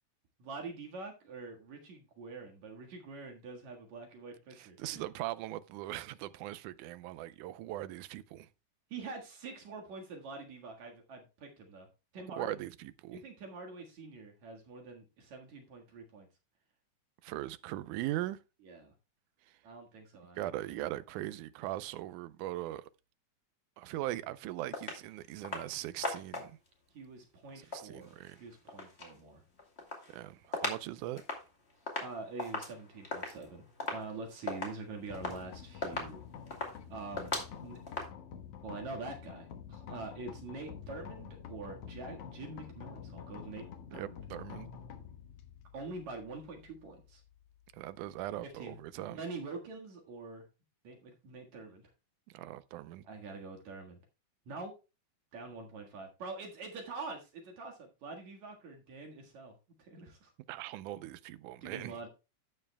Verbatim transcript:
Vlade Divac or Richie Guerin, but Richie Guerin does have a black and white picture. This is the problem with the the points per game. I'm like, yo, who are these people? He had six more points than Vlade Divac. I I picked him though. Tim who Hardaway, are these people? You think Tim Hardaway Senior has more than seventeen point three points for his career? Yeah, I don't think so. You got a you got a crazy crossover, but uh, I feel like I feel like he's in the, he's in that sixteen. He was point four. Range. He was point four more. Damn. How much is that? Uh, it is seventeen point seven. Uh, let's see. These are going to be our last few. Um, well, I know that guy. Uh, it's Nate Thurmond or Jack Jim McMillan. So I'll go with Nate. Yep, Thurmond. Only by one point two points. And that does add up to overtime. Lenny Wilkins or Nate Nate Thurmond? Uh, Thurmond. I gotta go with Thurmond. No. Down one point five. Bro, it's it's a toss. It's a toss-up. Vlade Divac or Dan Issel? Dan Issel. I don't know these people, man.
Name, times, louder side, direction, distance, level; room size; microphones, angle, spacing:
voice 1, 0.4-5.0 8.9-11.9 12.1-12.5 13.1-16.3 18.6-18.9 19.6-20.4 26.9-29.4 32.0-36.3 36.9-37.3 37.6-37.8 38.6-44.2 45.7-47.2 48.4-48.8 49.1-50.4 50.8-51.9 53.0-54.0 54.5-54.7 55.3-60.3 61.6-62.1, right 3 dB, 65° right, 3.0 m, -45 dB
voice 2, 4.6-8.5 12.4-13.2 17.2-18.4 20.4-22.9 23.8-26.6 27.7-28.4 30.1-31.2 43.9-44.7 47.7-49.2 52.3-53.0 60.5-62.0, right 15 dB, 85° right, 2.2 m, -40 dB
sound 1, 24.7-25.0 25.4-25.7 26.0-26.7 27.5-29.2 29.5-30.9 31.2-38.1, left 2 dB, 25° left, 2.2 m, -39 dB
sound 2, 35.1-48.9, left 8 dB, 60° left, 1.9 m, -49 dB
12.0 x 9.1 x 2.2 m
omnidirectional pair, 3.5 m